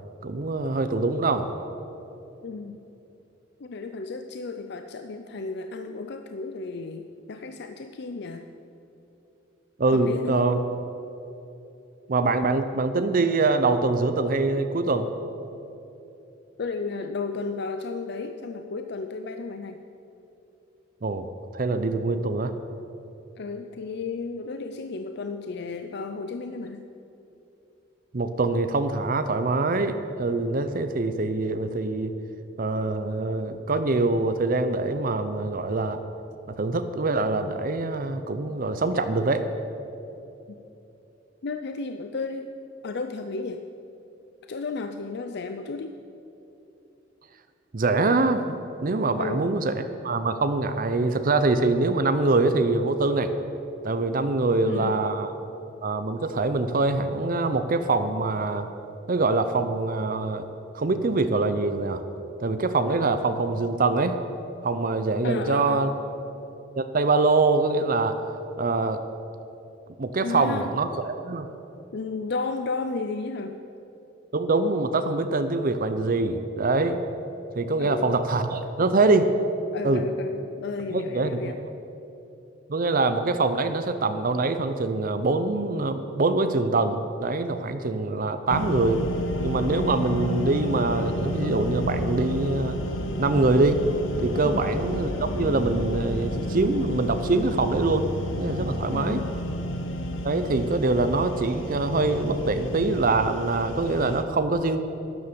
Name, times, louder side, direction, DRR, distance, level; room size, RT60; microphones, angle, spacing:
voice 1, 0.2-1.5 9.8-10.6 12.1-15.1 21.0-21.3 21.5-22.5 28.1-32.1 32.6-36.0 36.6-39.5 47.7-53.3 53.8-55.3 55.8-58.7 59.1-60.4 60.7-62.0 62.4-64.2 64.6-65.9 66.8-68.2 68.6-69.0 70.0-71.5 74.3-77.0 77.6-79.3 79.8-80.0 80.9-81.5 82.7-89.0 89.4-92.8 93.2-93.8 94.2-98.1 98.4-99.2 100.2-104.8, right 3 dB, 45° right, 9 dB, 0.6 m, -24 dB
voice 2, 2.4-2.8 3.6-8.5 9.9-10.6 16.6-19.8 23.4-26.8 41.4-42.6 42.8-43.6 44.5-45.9 49.2-49.5 54.6-55.0 65.2-65.9 70.2-70.7 71.9-73.6 77.8-78.2 79.7-81.6 94.4-94.7 98.9-99.4, left 4 dB, 60° left, 7 dB, 0.5 m, -33 dB
sound 1, 88.5-104.2, left 1 dB, 85° left, 1.1 m, -31 dB
12.5 x 9.8 x 6.9 m, 2.9 s
head